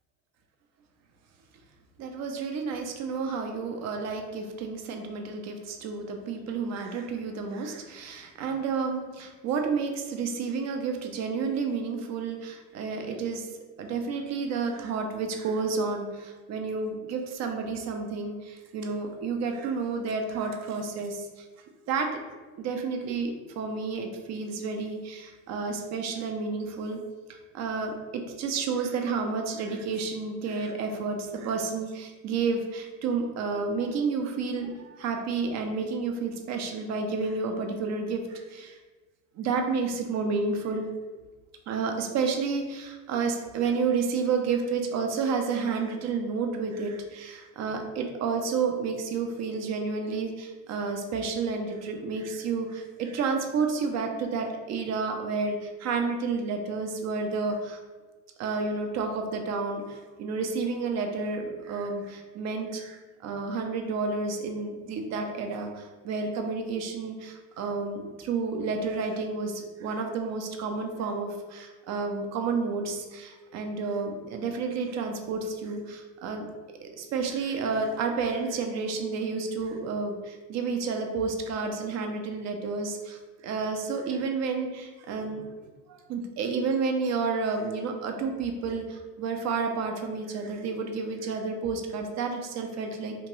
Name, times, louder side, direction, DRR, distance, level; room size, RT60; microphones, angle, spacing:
voice 1, 2.0-13.5 13.8-21.5 21.9-22.2 22.6-27.0 27.5-38.8 39.4-40.9 41.7-57.8 58.4-76.5 76.8-85.4 85.9-93.2, right 4 dB, 40° right, 3 dB, 0.4 m, -30 dB
2.8 x 2.2 x 3.0 m, 1.3 s
supercardioid pair, 100°, 42 cm